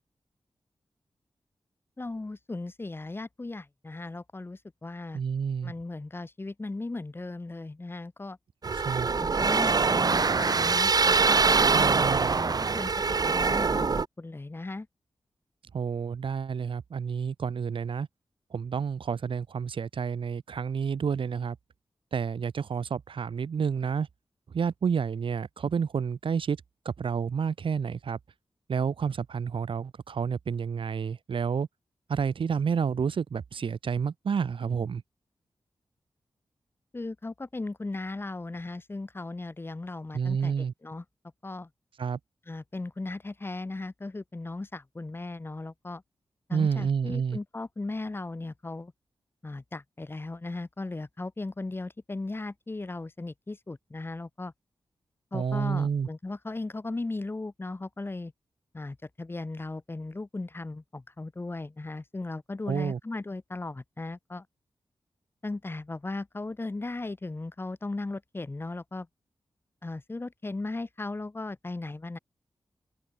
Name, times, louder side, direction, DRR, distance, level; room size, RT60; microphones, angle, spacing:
voice 1, 2.0-5.2 5.6-8.4 9.2-13.9 14.2-14.9 36.9-41.0 41.4-41.7 42.5-46.0 46.5-48.9 49.4-54.5 55.3-58.3 58.7-64.4 65.4-69.1 69.8-72.2, left 2 dB, 25° left, 6.4 m, -37 dB
voice 2, 5.1-5.7 8.7-9.1 11.7-12.3 15.7-18.1 18.5-21.6 22.1-24.1 24.5-26.6 26.8-28.2 28.7-31.7 32.1-35.0 40.1-40.7 42.0-42.2 46.5-47.4 55.3-56.1 62.7-63.0, right 6 dB, 80° right, 4.1 m, -29 dB
sound 1, 8.6-14.1, right 4 dB, 50° right, 2.8 m, -24 dB
open air
wide cardioid pair, 125°, 9 cm